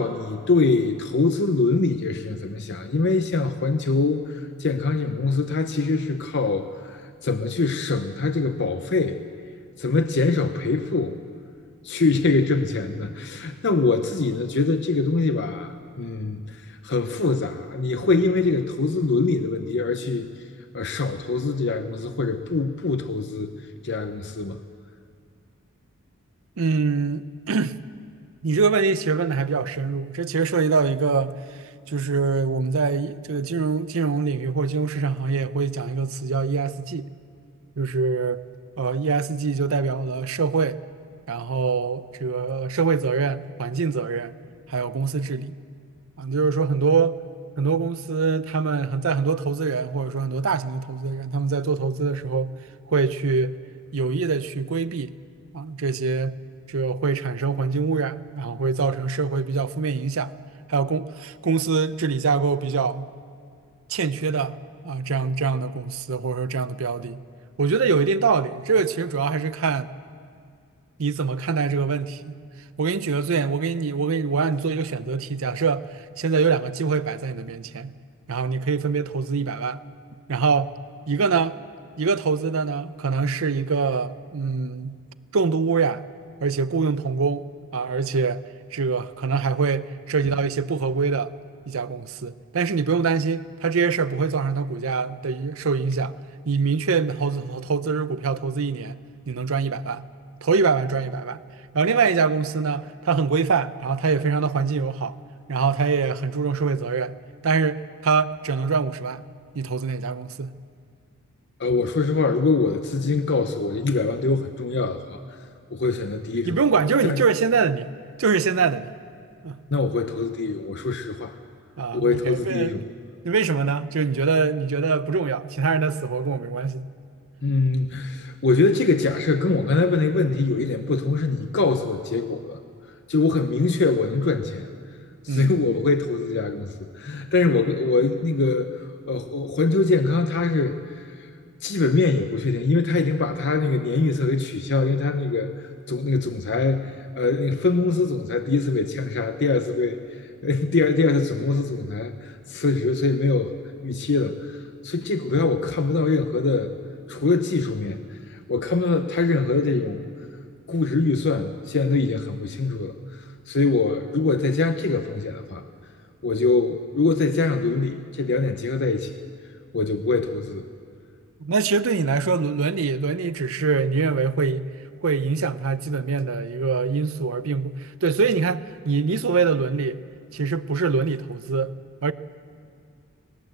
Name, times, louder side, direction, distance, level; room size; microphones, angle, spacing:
voice 1, 0.0-9.2 9.8-11.1 11.8-20.3 20.7-23.5 23.8-24.6 111.6-115.2 115.7-116.6 117.0-117.2 119.7-121.3 121.9-122.8 127.4-132.6 133.1-134.7 135.2-141.3 141.6-153.5 153.8-156.7 157.1-160.0 160.7-163.0 163.5-165.6 166.2-169.1 169.7-170.6, left 3 dB, 50° left, 0.7 m, -23 dB
voice 2, 26.6-27.8 28.4-31.4 31.9-37.1 37.8-38.4 38.8-40.8 41.3-44.3 44.7-45.5 46.2-47.2 47.6-52.5 52.9-53.6 53.9-55.1 55.5-56.4 56.7-60.3 60.7-63.1 63.9-64.6 64.8-67.2 67.6-69.9 71.0-72.3 72.8-75.8 76.2-77.9 78.3-79.8 80.3-80.7 81.1-81.6 82.0-85.0 85.3-86.1 86.4-87.4 87.7-88.4 88.7-91.3 91.7-96.1 96.5-99.0 99.3-100.1 100.4-101.4 101.7-105.2 105.5-107.1 107.4-109.2 109.5-110.6 116.4-117.9 118.2-118.9 119.4-119.6 121.8-122.8 123.2-126.9 135.3-135.5 171.4-174.7 175.0-180.0 180.3-181.7 182.0-182.1, right 5 dB, 65° right, 0.6 m, -24 dB
19.5 x 19.5 x 8.0 m
head